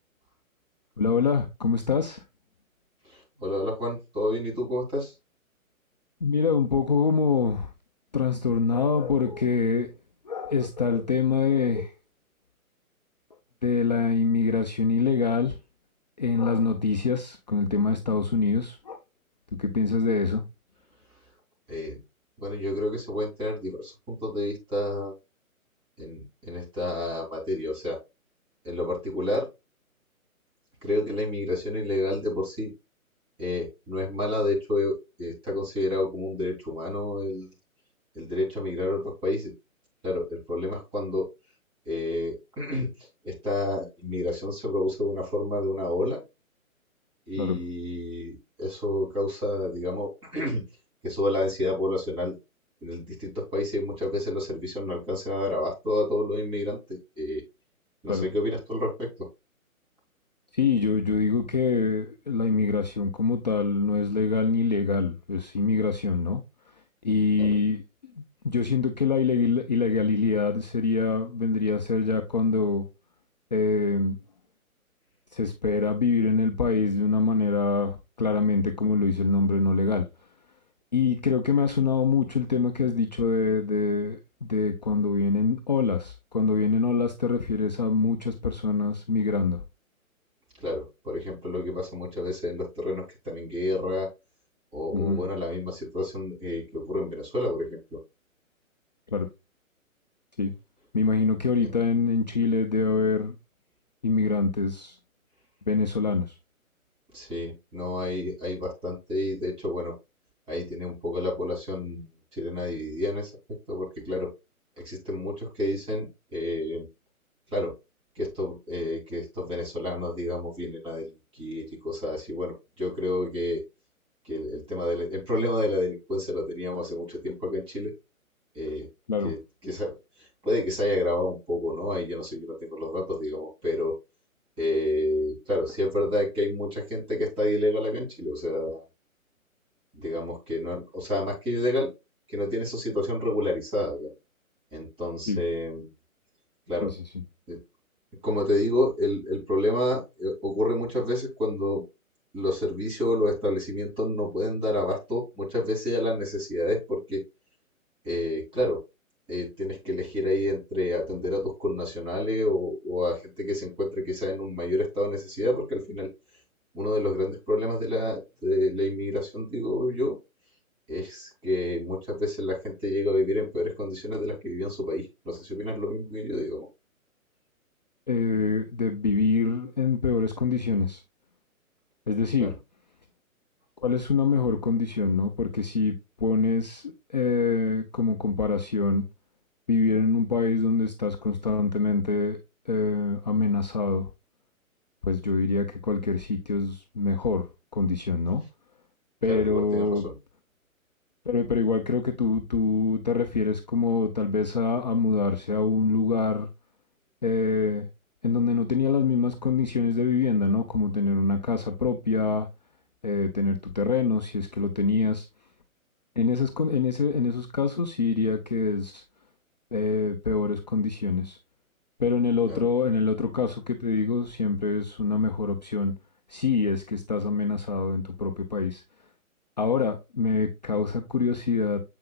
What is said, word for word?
Hola, hola, ¿cómo estás? Hola, hola Juan, ¿todo bien? ¿Y tú cómo estás? Mira, un poco como trastornado porque está el tema de, de la inmigración ilegal en las noticias con el tema de Estados Unidos. ¿Tú qué piensas de eso? Eh, bueno, yo creo que se pueden tener diversos puntos de vista en, en esta materia. O sea, en lo particular, creo que la inmigración ilegal de por sí eh, no es mala. De hecho, eh, está considerado como un derecho humano el, el derecho a migrar a otros países. Claro, el problema es cuando eh, esta inmigración se produce de una forma de una ola Claro. y eso causa, digamos, que sube la densidad poblacional en distintos países y muchas veces los servicios no alcanzan a dar abasto a todos los inmigrantes. Eh, no sé Claro. qué opinas tú al respecto. Sí, yo, yo digo que la inmigración como tal no es legal ni ilegal, es inmigración, ¿no? Claro, Y yo siento que la ilegal- ilegalidad sería, vendría a ser ya cuando eh, se espera vivir en el país de una manera claramente, como lo dice el nombre, no legal. Y creo que me ha sonado mucho el tema que has dicho de, de, de cuando vienen olas. Cuando vienen olas te refieres a muchas personas migrando. claro. Por ejemplo, lo que pasa muchas veces en los terrenos que están en guerra o, o, Ujú. bueno, la misma situación eh, que ocurre en Venezuela, por ejemplo. Claro, sí. Me imagino que ahorita en, en Chile debe haber inmigrantes venezolanos. Sí, no hay, hay bastante y de hecho, bueno, ahí tiene un poco la población chilena dividida en ese aspecto, porque claro, existen muchos que dicen, eh, claro, que estos, eh, que estos venezolanos, digamos, vienen a delinquir y cosas así. Bueno, yo creo que, que el, el tema del el problema de la delincuencia lo teníamos hace mucho tiempo acá en Chile, eh, Claro, que, que se- puede que se haya agravado un poco, ¿no? Ahí yo no sé, yo no tengo los datos, digamos, pero eh, claro, sí es verdad que hay mucha gente que está ilegal acá en Chile, o sea, digamos que no, o sea, más que ilegal, que no tiene su situación regularizada acá. sí, Entonces, sí, claro, sí, sí. eh, como te digo, el, el problema eh, ocurre muchas veces cuando los servicios o los establecimientos no pueden dar abasto muchas veces a las necesidades porque eh, claro, eh, tienes que elegir ahí entre atender a tus connacionales o, o a gente que se encuentre quizás en un mayor estado de necesidad, porque al final uno de los grandes problemas de la, de la inmigración, digo yo, es que muchas veces la gente llega a vivir en peores condiciones de las que vivía en su país. No sé si opinas lo mismo que yo, digo. Eh, de vivir en peores condiciones. Es decir, Claro, ¿cuál es una mejor condición, no? Porque si pones eh, como comparación vivir en un país donde estás constantemente eh, amenazado, pues yo diría que cualquier sitio es mejor condición, ¿no? claro, igual tienes Pero, razón. pero, pero igual creo que tú, tú te refieres como tal vez a, a mudarse a un lugar eh, en donde no tenía las mismas condiciones de vivienda, ¿no? Como tener una casa propia, eh, tener tu terreno, si es que lo tenías. En esas, con- en ese, en esos casos sí diría que es eh, peores condiciones. Pero en el Claro, otro, en el otro caso que te digo, siempre es una mejor opción si es que estás amenazado en tu propio país. Ahora, me causa curiosidad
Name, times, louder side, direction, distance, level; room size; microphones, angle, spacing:
voice 1, 1.0-2.2 6.2-7.7 8.1-9.9 10.2-11.9 13.6-15.6 16.2-19.0 19.6-20.4 47.4-47.6 58.1-58.3 60.5-66.4 67.0-72.9 73.5-74.2 75.3-80.1 80.9-89.6 94.9-95.2 99.1-99.3 100.4-100.5 100.9-103.3 104.0-105.0 105.7-106.3 129.1-129.3 145.3-145.4 146.8-146.9 178.1-181.0 182.1-182.5 183.8-189.0 189.7-192.4 192.7-194.1 195.0-197.5 197.7-198.4 199.2-200.0 201.3-206.5 207.2-207.9 208.2-212.5 213.0-215.3 216.2-219.0 219.7-221.4 222.0-225.9 226.3-228.8 229.6-231.8, left 4 dB, 30° left, 0.5 m, -25 dB
voice 2, 3.0-5.1 21.7-22.0 22.4-25.1 26.0-28.0 28.6-29.5 30.8-32.7 33.4-37.5 38.1-39.5 40.0-41.2 41.8-42.9 43.2-46.2 47.3-50.6 51.0-52.3 52.8-57.4 58.0-59.3 67.4-67.5 90.6-94.1 94.7-98.0 107.1-109.9 110.5-112.1 112.3-113.3 113.7-114.3 114.8-116.9 117.5-117.7 118.1-123.6 124.2-127.9 128.5-128.9 129.2-129.4 129.6-133.9 134.6-138.8 139.9-141.9 142.3-144.1 144.7-145.9 146.7-146.9 147.5-147.6 148.2-151.8 152.3-157.2 158.0-158.8 159.3-166.1 166.7-170.1 170.9-176.7 182.4-182.5 199.3-200.1 222.5-222.6, left 1 dB, 10° right, 2.9 m, -29 dB
7.7 x 5.5 x 2.4 m
figure-of-eight pair, 145°, 43 cm